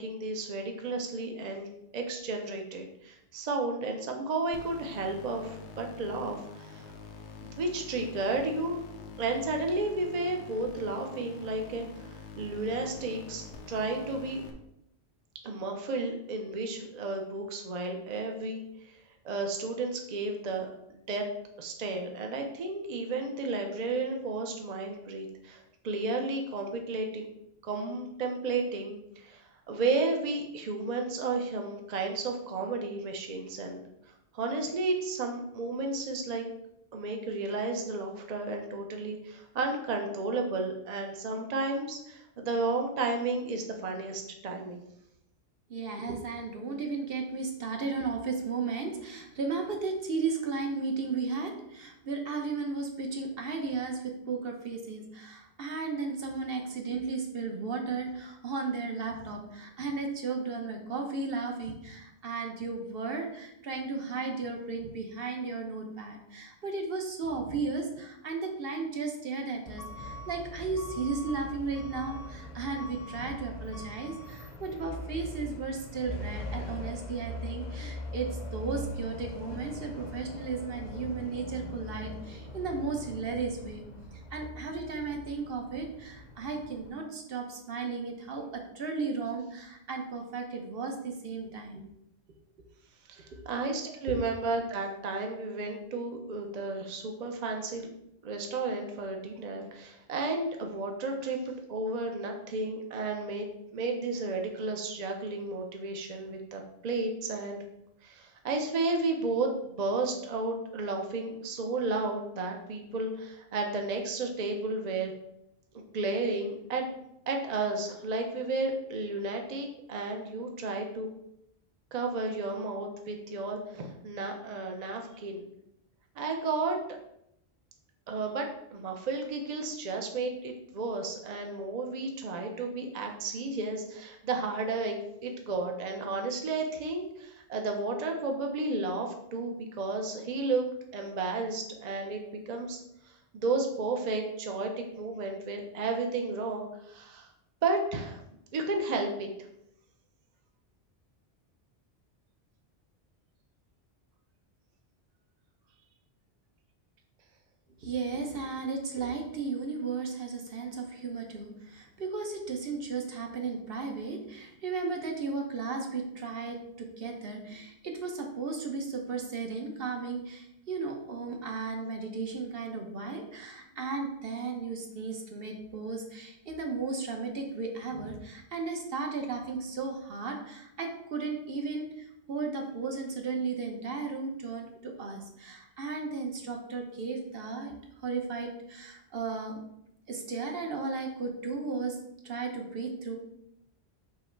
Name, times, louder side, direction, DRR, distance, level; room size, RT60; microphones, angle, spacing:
voice 1, 0.0-6.9 7.6-8.8 9.2-14.4 15.4-19.0 19.2-20.7 20.9-21.2 21.6-27.3 27.6-33.8 34.3-36.4 36.9-44.8 93.1-97.9 98.2-107.6 108.0-115.1 115.7-117.0 117.3-121.1 121.9-125.5 126.2-126.8 128.1-140.6 140.9-142.8 143.0-147.3 147.6-148.2 148.5-149.3, right 3 dB, 50° right, 2 dB, 0.6 m, -33 dB
sound 1, 4.5-14.5, left 4 dB, 85° left, 0.9 m, -46 dB
voice 2, 45.7-83.8 84.1-91.9 94.1-94.2 157.8-189.6 190.1-192.0 192.2-193.2, right 4 dB, 65° right, 2 dB, 1.0 m, -35 dB
Truck / Alarm, 69.7-86.9, left 1 dB, 45° left, 0.7 m, -41 dB
5.7 x 2.1 x 4.4 m, 0.79 s
omnidirectional pair, 1.1 m